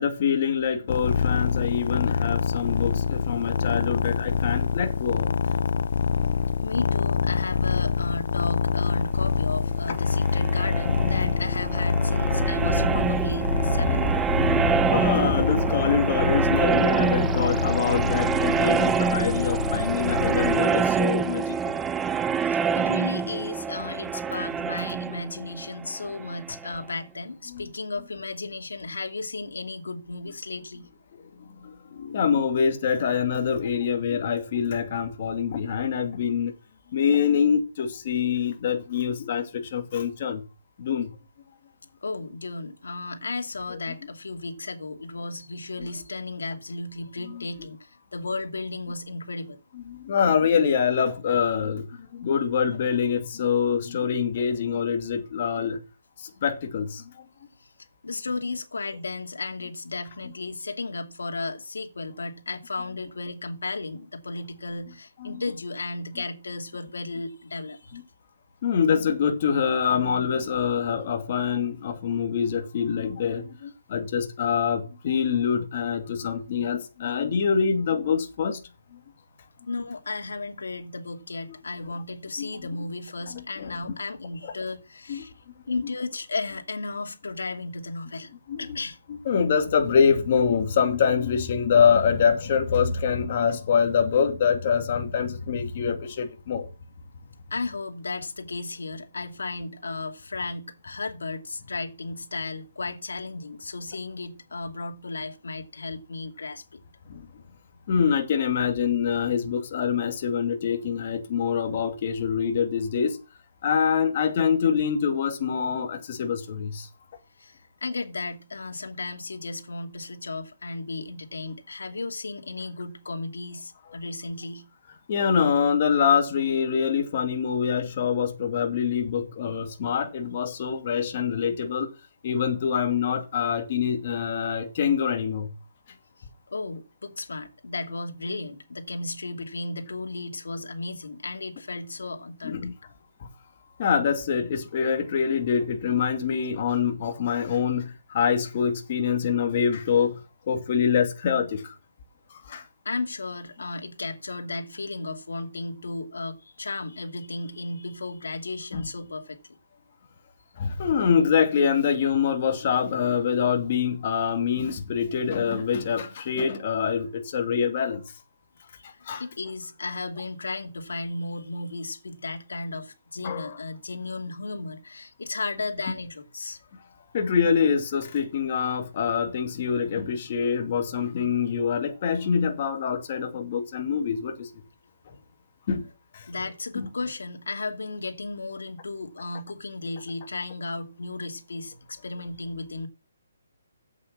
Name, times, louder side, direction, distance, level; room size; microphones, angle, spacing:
voice 1, 0.0-5.5 9.9-10.0 14.9-21.7 22.3-22.4 27.5-27.6 31.6-36.5 36.9-40.4 40.8-41.1 47.3-47.4 49.9-55.8 56.2-57.3 65.2-65.4 67.9-68.0 68.6-78.6 78.9-79.0 82.4-82.5 83.3-83.7 85.1-85.3 88.5-88.7 89.3-96.7 107.1-107.3 107.9-113.2 113.6-116.9 125.1-131.9 132.2-135.5 142.4-142.7 143.8-150.2 150.5-151.7 152.3-152.6 158.7-158.8 160.6-168.0 169.0-169.2 173.2-173.6 177.1-184.5 185.1-185.2 185.7-185.9 186.1-186.3, left 7 dB, 35° left, 2.4 m, -25 dB
sound 1, 0.9-20.6, left 6 dB, 50° left, 0.6 m, -26 dB
voice 2, 6.6-14.1 22.4-30.9 42.0-49.6 57.6-57.7 58.0-68.0 79.7-85.3 85.7-88.3 88.6-89.0 97.5-106.8 117.4-124.7 130.6-130.7 136.2-142.6 152.8-159.6 168.8-176.6 186.3-192.9, left 3 dB, 85° left, 2.5 m, -34 dB
time travelling machine, 10.2-26.8, right 6 dB, 10° right, 0.4 m, -26 dB
8.4 x 8.1 x 6.1 m
hypercardioid pair, 170°, 0 cm